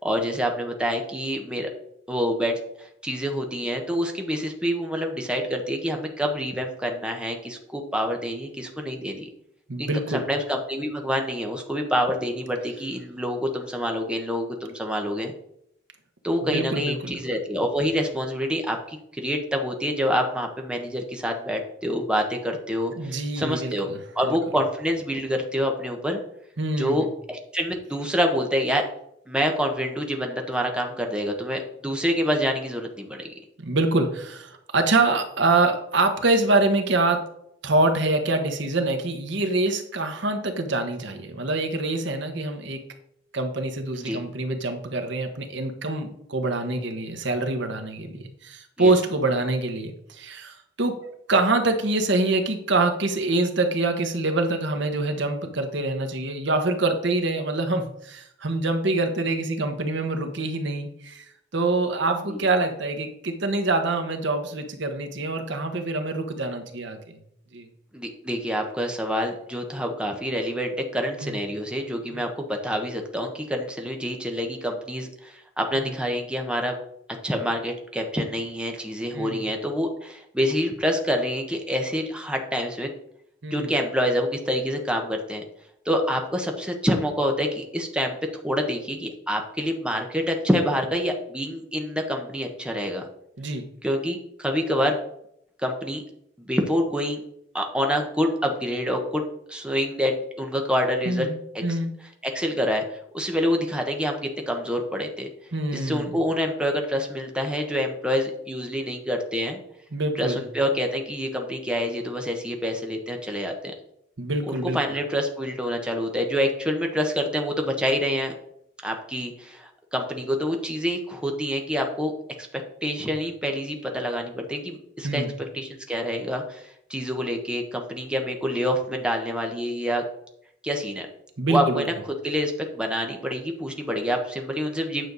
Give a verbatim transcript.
और जैसे आपने बताया कि मेरा वो बेड चीज़ें होती हैं, तो उसके बेसिस पे ही वो मतलब डिसाइड करती है कि हमें कब रिवैम्प करना है, किसको पावर देनी है, किसको नहीं देनी। क्योंकि बिल्कुल। समटाइम्स कंपनी भी भगवान नहीं है, उसको भी पावर देनी पड़ती है कि इन लोगों को तुम सँभालोगे, इन लोगों को तुम सँभालोगे। तो वो कहीं न बिल्कुल, कहीं एक बिल्कुल। चीज़ रहती है, और वही रिस्पॉन्सिबिलिटी आपकी क्रिएट तब होती है जब आप वहाँ पे मैनेजर के साथ बैठते हो, बातें करते हो, जी, समझते हो, बिल्कुल, और वो बिल्कुल। कॉन्फिडेंस बिल्ड करते हो अपने ऊपर, जो हुँ, एक्चुअल में दूसरा बोलता है, यार मैं कॉन्फिडेंट हूँ, ये बंदा तुम्हारा काम कर देगा, तुम्हें दूसरे के पास जाने की ज़रूरत नहीं पड़ेगी। बिल्कुल। अच्छा अ, आपका इस बारे में क्या थॉट है, क्या डिसीज़न है कि ये रेस कहाँ तक जानी चाहिए? मतलब एक रेस है ना कि हम एक कंपनी से दूसरी जी, कंपनी में जंप कर रहे हैं अपने इनकम को बढ़ाने के लिए, सैलरी बढ़ाने के लिए, यस। पोस्ट को बढ़ाने के लिए। तो कहाँ तक ये सही है कि कहाँ किस ऐज तक या किस लेवल तक हमें जो है जंप करते रहना चाहिए या फिर करते ही रहे मतलब हम हम जंप ही करते रहे किसी कंपनी में हम रुके ही नहीं। तो आपको क्या लगता है कि कितनी ज़्यादा हमें जॉब स्विच करनी चाहिए और कहाँ पे फिर हमें रुक जाना चाहिए आके? जी। दे देखिए, आपका सवाल जो था वो काफ़ी रेलेवेंट है करंट सिनेरियो से, जो कि मैं आपको बता भी सकता हूँ कि करंट सिनेरियो यही चल रहा है कि कंपनीज़ अपना दिखा रही हैं कि हमारा अच्छा मार्केट कैप्चर नहीं है, चीज़ें हो रही हैं। हुँ, तो वो बेसिकली ट्रस्ट कर रही हैं कि ऐसे हार्ड टाइम्स में जो उनके हुँ, एम्प्लॉइज़ हैं वो किस तरीके से काम करते हैं। तो आपका सबसे अच्छा मौका होता है कि इस टाइम पे थोड़ा देखिए कि आपके लिए मार्केट अच्छा है बाहर का, या बीइंग इन द कंपनी अच्छा रहेगा। जी। क्योंकि कभी-कभार company before going on a good upgrade और गुड शोइंग दैट उनका क्वार्टर हुँ, रिजल्ट एक्स हुँ, एक्सेल करा है, उससे पहले वो दिखाते हैं कि हम कितने कमजोर पड़े थे, जिससे उनको हुँ, उन एम्प्लॉय का ट्रस्ट मिलता है जो एम्प्लॉयज यूजली नहीं करते हैं ट्रस्ट बिल्कुल, उन पे, और कहते हैं कि ये कंपनी क्या है, ये तो बस ऐसी है, पैसे लेते हैं और चले जाते हैं। बिल्कुल, उनको बिल्कुल। फाइनली ट्रस्ट बिल्ड होना चालू होता है। जो एक्चुअल में ट्रस्ट करते हैं वो तो बचा ही रहे हैं आपकी कंपनी को। तो वो चीज़ें एक होती हैं कि आपको एक्सपेक्टेशन ही पहली सी पता लगानी पड़ती है कि इसका हुँ, एक्सपेक्टेशंस क्या रहेगा चीज़ों को लेके, कंपनी क्या मेरे को ले ऑफ में डालने वाली है या क्या सीन है। वो बिल्कुल, आपको है ना बिल्कुल। खुद के लिए रिस्पेक्ट बनानी पड़ेगी, पूछनी पड़ेगी। आप सिंपली उनसे ये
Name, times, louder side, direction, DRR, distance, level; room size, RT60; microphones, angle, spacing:
voice 1, 0.0-1.7 2.1-2.6 3.0-9.3 9.8-15.3 16.2-23.9 24.2-26.2 26.8-28.8 29.3-33.2 43.9-44.2 48.8-48.9 62.3-62.4 67.9-76.7 77.2-82.9 83.5-85.4 85.8-88.2 88.4-93.0 93.8-95.0 95.6-96.0 96.5-97.2 97.5-99.2 99.5-101.3 102.3-102.8 103.1-104.2 104.5-105.3 105.7-109.6 110.1-113.7 114.5-118.3 118.8-122.1 122.4-122.5 122.8-126.6 126.9-130.0 130.6-131.1 131.5-131.8 132.2-135.1, equal, 5° right, 3 dB, 1.1 m, -27 dB
voice 2, 9.7-10.3 16.4-17.2 22.9-24.4 26.6-27.1 33.6-37.2 37.6-42.8 43.3-61.2 61.5-67.2 67.5-67.7 71.2-71.4 72.1-72.3 75.7-75.9 79.1-79.4 83.4-83.7 93.4-93.7 101.0-101.9 105.5-106.1 109.9-110.4 114.2-114.8 125.0-125.3 131.4-131.9, right 2 dB, 70° right, 5 dB, 1.3 m, -25 dB
9.4 x 6.6 x 4.0 m, 0.74 s
head